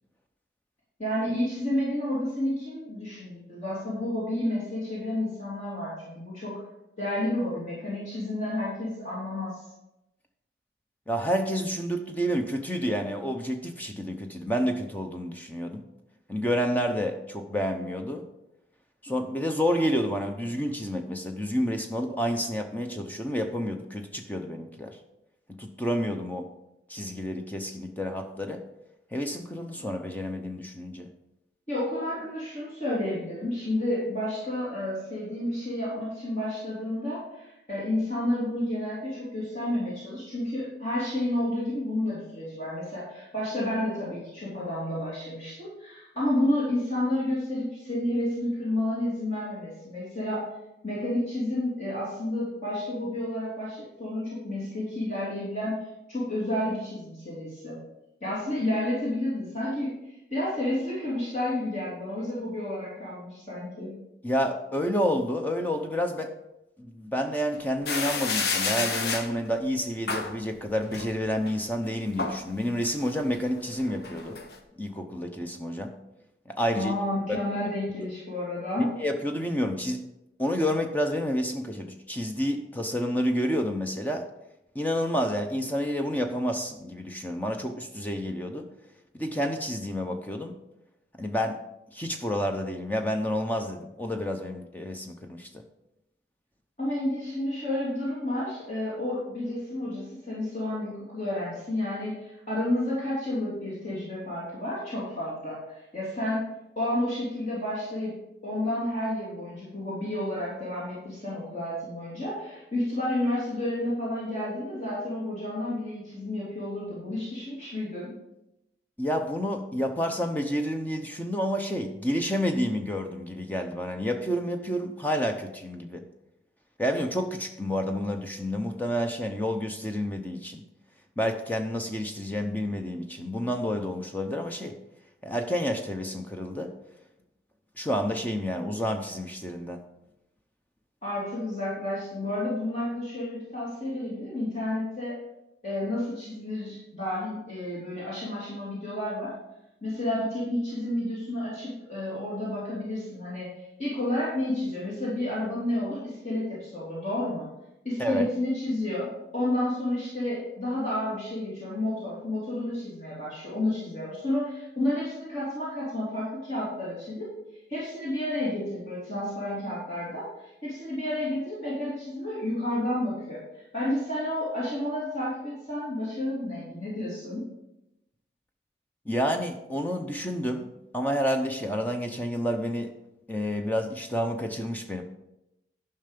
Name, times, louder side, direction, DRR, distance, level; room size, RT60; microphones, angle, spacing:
voice 1, 1.0-6.5 7.0-9.6 31.7-50.4 50.8-55.8 56.1-57.8 58.2-59.9 60.3-63.9 76.7-78.9 96.8-106.4 106.8-108.1 108.4-118.1 141.0-145.2 145.6-149.3 149.8-157.5 157.8-167.3 167.7-177.4, left 1 dB, 40° left, -8 dB, 3.0 m, -30 dB
voice 2, 11.1-15.9 16.3-18.3 19.0-25.0 25.5-26.5 26.9-28.6 29.1-31.1 64.2-66.3 66.8-74.4 74.8-75.9 76.5-77.0 77.3-77.4 78.8-80.1 80.4-84.3 84.7-88.7 89.1-90.6 91.2-91.6 91.9-95.6 119.0-126.1 126.8-130.6 131.2-134.8 135.2-136.7 137.8-139.8 158.0-158.3 179.1-182.9 183.3-185.0, equal, 10° left, 4 dB, 0.7 m, -29 dB
sound 1, 67.8-69.3 70.1-70.4 70.9-71.5 71.9-72.4 72.8-74.6, left 4 dB, 60° left, 1.0 m, -30 dB
11.0 x 5.7 x 5.3 m, 0.89 s
head